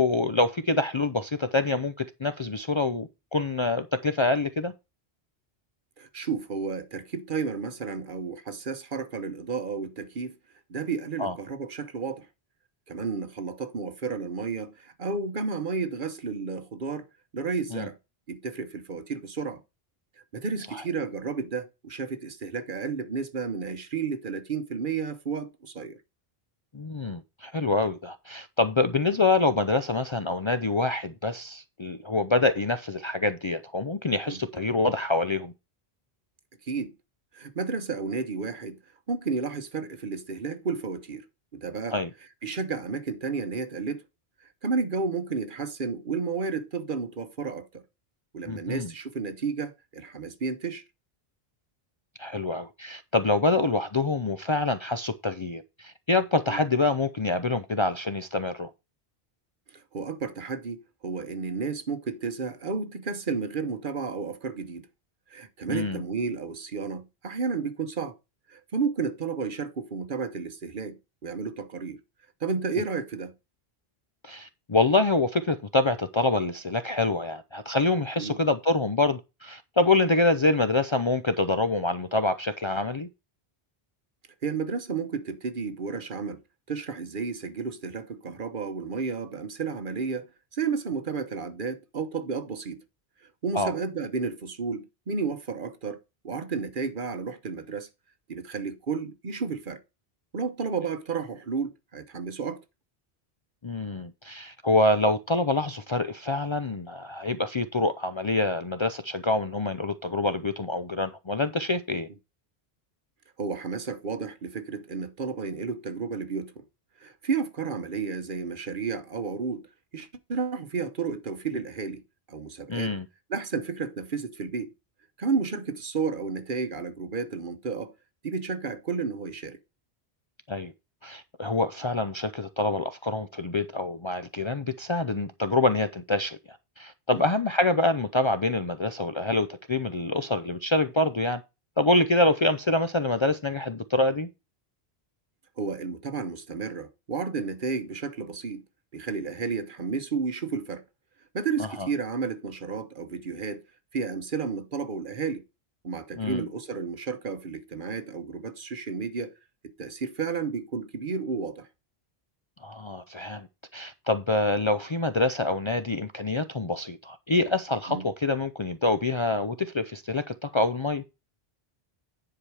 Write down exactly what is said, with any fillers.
ولو في كده حلول بسيطة تانية ممكن تتنفّذ بسهولة وتكون بتكلفة أقل كده؟ شوف هو تركيب تايمر مثلا أو حساس حركة للإضاءة والتكييف ده بيقلل آه، الكهرباء بشكل واضح. كمان خلاطات موفرة للمية أو جمع مية غسل الخضار لري إمم، الزرع دي بتفرق في الفواتير بسرعة. مدارس صحيح. كتيرة جربت ده وشافت استهلاك أقل بنسبة من عشرين ل ثلاثين في المية في وقت قصير. إمم، حلو أوي ده. طب بالنسبة بقى لو مدرسة مثلًا أو نادي واحد بس ال هو بدأ ينفّذ الحاجات ديّة، هو ممكن مم. يحسّوا بتغيير واضح حواليهم؟ أكيد، مدرسة أو نادي واحد ممكن يلاحظ فرق في الاستهلاك والفواتير وده بقى أيوه. بيشجع أماكن تانية إن هي تقلده. كمان الجو ممكن يتحسن والموارد تفضل متوفرة أكتر، ولما الناس اهم، تشوف النتيجة الحماس بينتشر. حلو أوي. طب لو بدأوا لوحدهم وفعلًا حسّوا بتغيير، إيه أكبر مم. تحدي بقى ممكن يقابلهم كده علشان يستمروا؟ هو أكبر تحدي هو إن الناس ممكن تزهق أو تكسل من غير متابعة أو أفكار جديدة. كمان إمم، التمويل أو الصيانة أحيانا بيكون صعب، فممكن الطلبة يشاركوا في متابعة الاستهلاك ويعملوا تقارير. طب أنت إيه إمم. رأيك في ده؟ والله هو فكرة متابعة الطلبة للاستهلاك حلوة يعني، هتخلّيهم يحسّوا مم. كده بدورهم برضه. طب قُل لي أنت كده إزاي المدرسة ممكن تدرّبهم على المتابعة بشكل عملي؟ هي المدرسة ممكن تبتدي بورش عمل تشرح إزاي يسجلوا استهلاك الكهرباء والمية بأمثلة عملية زي مثلا متابعة العداد أو تطبيقات بسيطة، آه. ومسابقات بقى بين الفصول مين يوفر أكتر، وعرض النتائج بقى على لوحة المدرسة. دي بتخلي الكل يشوف الفرق، ولو الطلبة بقى اقترحوا حلول هيتحمسوا أكتر. إمم. هو لو الطلبة لاحظوا فرق فعلًا هيبقى في طُرق عملية المدرسة تشجّعهم إن هم ينقلوا التجربة لبيوتهم أو جيرانهم والّا أنت شايف إيه؟ هو حماسك واضح لفكرة إن الطلبة ينقلوا التجربة لبيوتهم. في أفكار عملية زي مشاريع أو عروض يشرحوا فيها طرق التوفير للأهالي، أو مسابقات إمم. لأحسن فكرة اتنفذت في البيت. كمان مشاركة الصور أو النتائج على جروبات المنطقة دي بتشجع الكل إن هو يشارك. أيوه. هو فعلًا مشاركة الطلبة لأفكارهم في البيت أو مع الجيران بتساعد إن التجربة إن هي تنتشر يعني. طب مم. أهم حاجة بقى المتابعة بين المدرسة والأهالي وتكريم الأسر اللي بتشارك برضه يعني. طب قُل لي كده لو في أمثلة مثلًا لمدارس نجحت بالطريقة دي؟ هو المتابعة المستمرة وعرض النتائج بشكل بسيط بيخلي الأهالي يتحمسوا ويشوفوا الفرق. مدارس أها. كتير عملت نشرات أو فيديوهات فيها أمثلة من الطلبة والأهالي، ومع تكريم إمم. الأسر المشاركة في الاجتماعات أو جروبات السوشيال ميديا التأثير فعلا بيكون كبير وواضح. آه، فهمت. طب آه، لو في مدرسة أو نادي إمكانياتهم بسيطة، إيه أسهل مم. خطوة كده ممكن يبدأوا بيها وتفرق في استهلاك الطاقة أو المَيّة؟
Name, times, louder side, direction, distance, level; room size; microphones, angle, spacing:
voice 1, 0.0-4.7 11.2-11.3 17.7-17.9 20.7-20.8 26.7-35.5 41.9-42.1 48.5-48.9 52.2-58.7 65.7-66.0 74.2-83.1 93.5-93.7 103.6-112.1 122.7-123.0 130.5-130.7 131.0-141.4 141.8-144.3 151.8-151.9 156.2-156.4 162.6-163.5 163.7-171.0, left 2 dB, 35° left, 0.5 m, -26 dB
voice 2, 6.0-10.3 10.7-12.3 12.9-17.1 17.3-18.0 18.3-19.6 20.3-26.0 34.3-34.4 36.6-36.9 37.3-38.8 39.1-41.2 41.5-42.0 42.4-44.0 44.6-47.8 48.3-50.8 56.5-56.6 59.7-64.9 65.3-68.2 68.5-72.0 72.4-73.3 78.2-78.4 84.4-86.4 86.7-90.3 90.5-92.8 93.4-96.0 96.2-97.9 98.3-99.8 100.3-102.6 113.4-116.6 117.0-119.6 119.9-122.0 122.3-122.9 123.3-124.7 125.2-127.9 128.2-129.6 137.1-137.3 145.6-148.6 148.9-150.8 151.3-153.6 153.9-155.4 155.8-159.3 159.6-161.7 167.9-168.1, right 5 dB, 55° right, 1.2 m, -32 dB
10.0 x 4.9 x 4.8 m
omnidirectional pair, 1.1 m